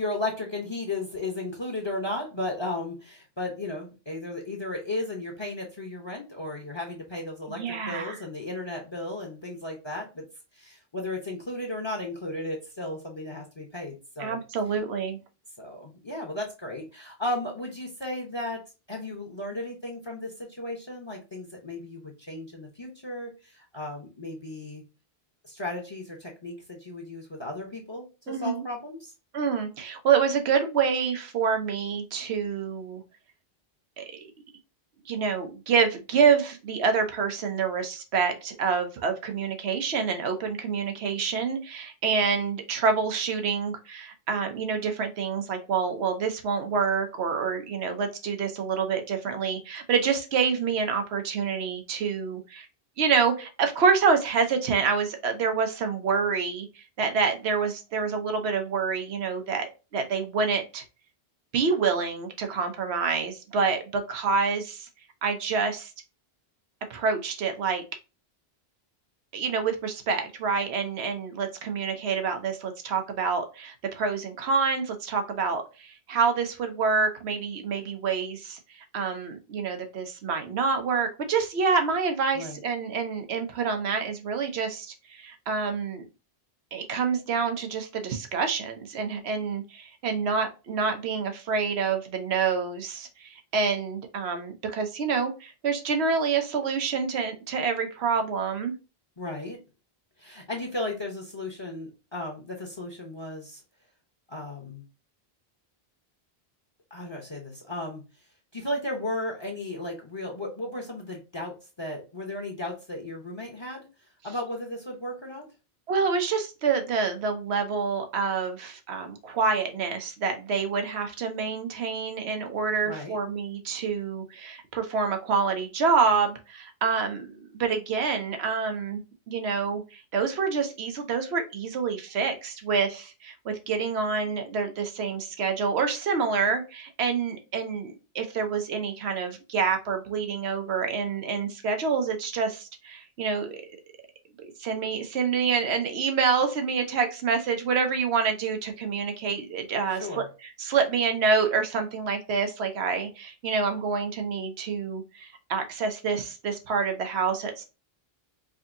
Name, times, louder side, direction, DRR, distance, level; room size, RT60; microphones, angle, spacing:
voice 1, 0.0-10.3 10.5-14.4 15.6-18.6 18.9-24.8 25.4-29.1 82.3-82.6 99.2-99.6 100.2-103.6 104.3-104.8 106.9-108.0 108.5-113.9 114.2-115.5 122.8-123.2 149.9-150.3, left 1 dB, 30° left, 1 dB, 0.8 m, -35 dB
voice 2, 7.6-8.2 14.2-15.2 28.3-28.7 29.3-33.0 34.0-34.2 35.1-52.7 53.0-60.8 61.5-64.9 65.2-65.9 66.9-67.8 69.3-78.6 78.9-86.0 86.7-98.7 115.9-143.6 144.4-157.6, right 5 dB, 85° right, 6 dB, 1.0 m, -27 dB
4.8 x 2.7 x 2.6 m, 0.30 s
omnidirectional pair, 1.1 m